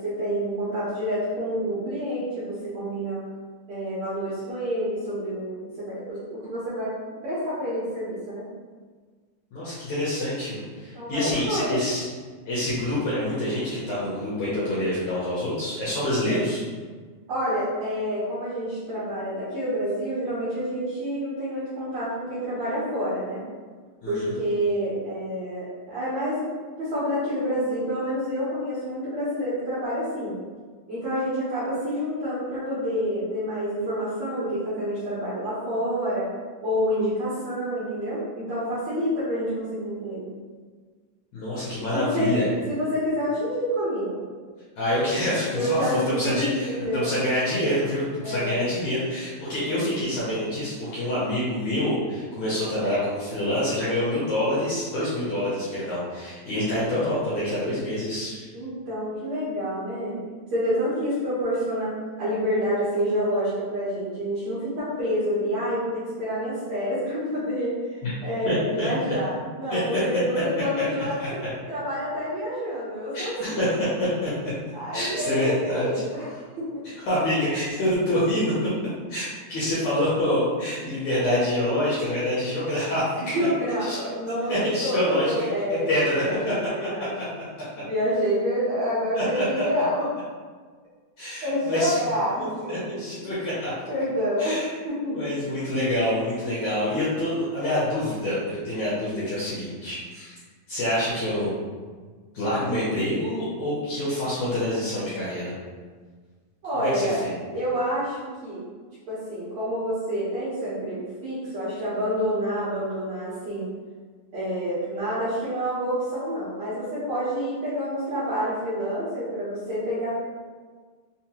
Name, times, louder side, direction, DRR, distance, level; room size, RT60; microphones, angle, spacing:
voice 1, 0.0-3.2 3.7-6.9 7.2-8.4 10.9-11.8 17.3-23.4 24.1-30.4 30.9-36.3 36.6-40.4 41.9-42.4 42.7-44.2 45.5-47.1 48.2-48.6 49.7-50.1 51.1-51.2 58.5-60.2 60.5-61.9 62.2-71.4 71.7-73.6 74.7-76.8 83.2-87.1 87.8-90.1 91.4-92.4 92.6-93.3 93.9-95.1 96.8-97.0 106.6-107.3 107.5-108.7 109.1-113.7 114.3-120.2, equal, 65° right, -11 dB, 1.7 m, -28 dB
voice 2, 9.5-12.1 12.5-16.6 24.0-24.3 41.3-42.5 44.8-58.5 68.0-68.1 68.5-69.1 69.7-69.8 71.2-71.3 73.1-73.7 74.0-74.3 74.9-75.9 77.0-78.5 79.1-83.3 83.9-84.0 84.5-86.5 86.8-86.9 89.1-89.6 91.2-92.0 92.4-93.7 94.4-94.7 95.1-100.4 100.7-101.5 102.3-105.5 106.8-107.3, left 1 dB, 70° left, -9 dB, 1.8 m, -26 dB
5.7 x 2.1 x 2.9 m, 1.5 s
omnidirectional pair, 4.2 m